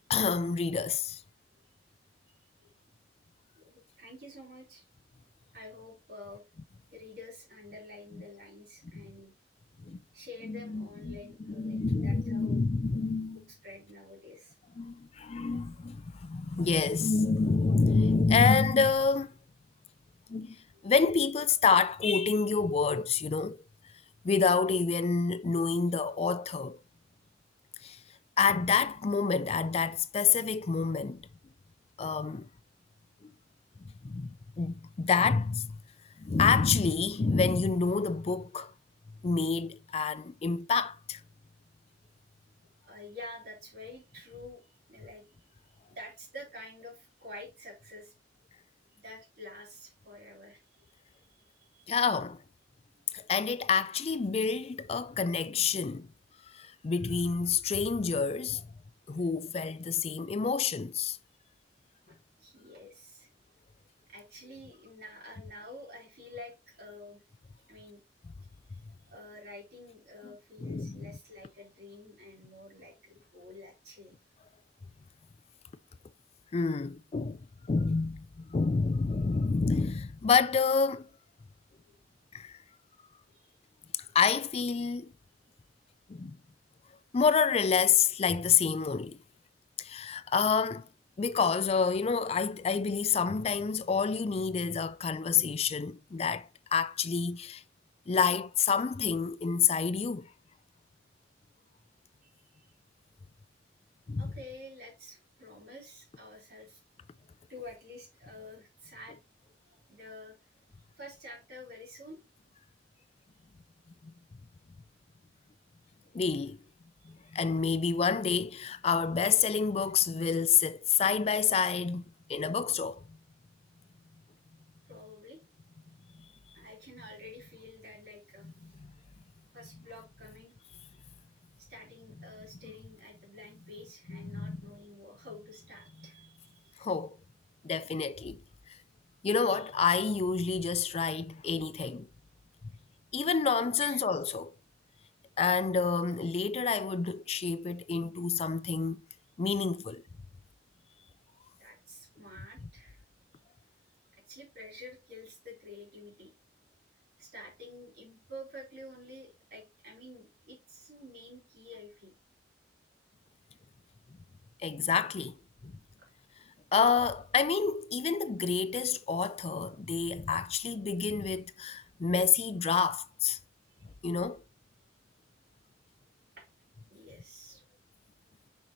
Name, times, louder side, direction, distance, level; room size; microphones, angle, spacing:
voice 1, 0.1-1.2 8.9-9.0 9.9-10.0 10.5-11.2 11.5-13.4 14.8-19.3 20.3-20.6 20.8-23.6 24.2-26.8 27.8-28.0 28.4-31.2 32.0-32.5 34.0-35.8 36.2-38.7 39.2-41.2 51.9-52.4 53.1-56.1 56.5-58.7 59.1-61.2 70.6-71.1 76.5-77.4 77.7-81.1 82.3-82.6 83.9-85.1 86.1-86.4 87.1-89.2 89.8-90.9 91.2-97.6 98.1-100.3 104.1-104.3 114.0-114.1 116.1-116.6 117.1-122.0 122.3-123.0 126.2-126.3 128.4-128.5 128.8-128.9 134.3-134.6 136.8-137.2 137.6-138.4 138.7-138.8 139.2-142.1 143.1-144.5 145.4-149.0 149.4-150.0 164.6-165.3 165.6-165.8 166.7-173.4 174.0-174.4, left 5 dB, 35° left, 0.4 m, -28 dB
voice 2, 3.6-4.8 5.5-6.4 6.9-9.3 10.1-12.6 13.5-14.5 42.8-45.2 45.9-48.1 48.9-51.9 62.1-63.3 64.1-67.2 67.7-68.0 68.7-68.8 69.1-74.1 83.3-83.6 84.0-84.1 102.2-102.7 104.2-106.8 107.5-109.2 109.7-110.5 110.7-112.2 124.9-125.4 126.5-128.8 129.5-130.5 131.6-136.8 143.8-144.0 151.6-153.0 154.3-156.3 157.2-162.1 166.0-166.1 176.4-176.5 176.9-177.6, left 1 dB, 60° right, 4.1 m, -49 dB
6.6 x 5.7 x 3.0 m
head